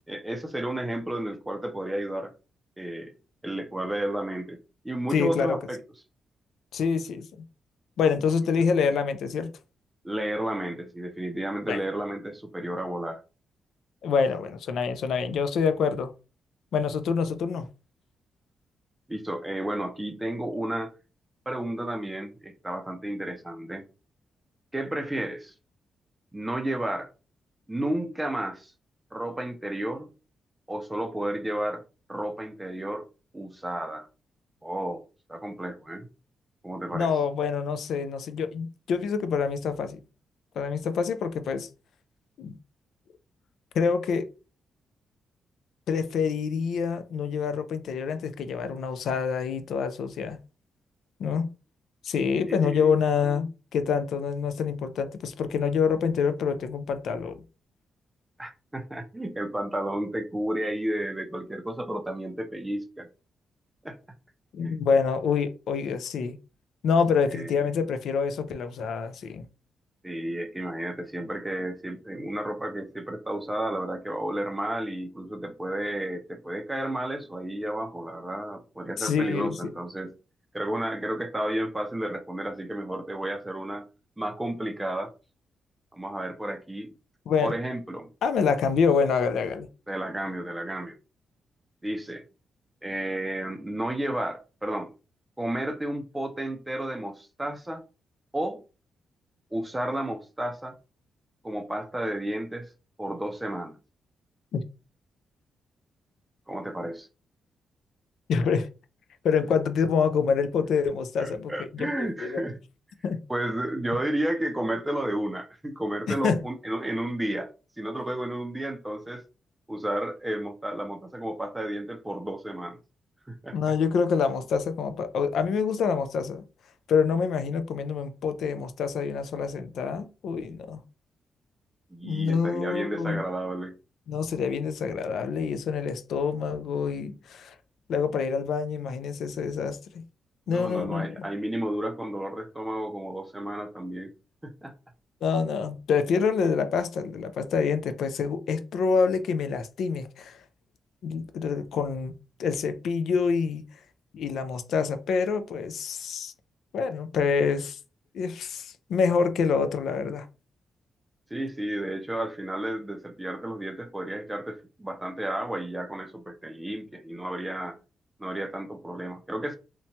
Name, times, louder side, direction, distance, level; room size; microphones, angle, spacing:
voice 1, 0.0-2.3 2.8-3.1 3.4-4.6 4.8-5.8 8.6-8.7 10.0-13.2 19.1-20.9 21.5-23.8 24.7-25.5 26.3-27.1 27.7-28.7 29.1-30.1 30.7-31.8 32.1-33.1 33.3-34.1 34.6-35.0 35.3-36.1 36.6-37.1 52.5-52.9 58.4-63.1 63.8-64.0 64.6-64.8 67.3-67.5 70.0-80.1 80.5-83.9 84.2-85.1 85.9-86.9 87.4-88.1 89.9-91.0 91.8-92.2 92.8-94.9 95.4-97.8 98.3-98.6 99.5-100.8 101.4-102.7 103.0-103.8 106.5-107.1 111.2-112.6 113.3-117.5 117.8-119.2 119.7-122.8 123.3-123.6 131.9-133.8 140.5-144.1 144.4-144.7 161.3-167.8 168.2-169.6, right 1 dB, 10° right, 0.4 m, -32 dB
voice 2, 5.1-5.6 6.7-7.3 8.0-9.5 11.7-11.8 14.0-16.1 16.7-17.7 36.9-40.0 40.6-41.7 42.4-42.5 43.7-44.3 45.9-50.4 51.2-51.5 52.0-57.4 64.5-66.4 66.8-69.5 79.0-79.6 87.3-87.5 88.2-89.7 104.5-104.6 108.3-108.7 109.2-112.4 113.0-113.2 116.1-116.4 123.5-126.4 126.9-130.8 132.0-133.2 134.1-137.5 137.9-139.8 140.5-141.2 145.2-150.4 151.0-152.1 152.4-153.7 154.1-156.3 156.7-157.8 158.1-160.3, left 5 dB, 80° left, 0.4 m, -26 dB
2.8 x 2.1 x 2.7 m
cardioid pair, 110°, 0 cm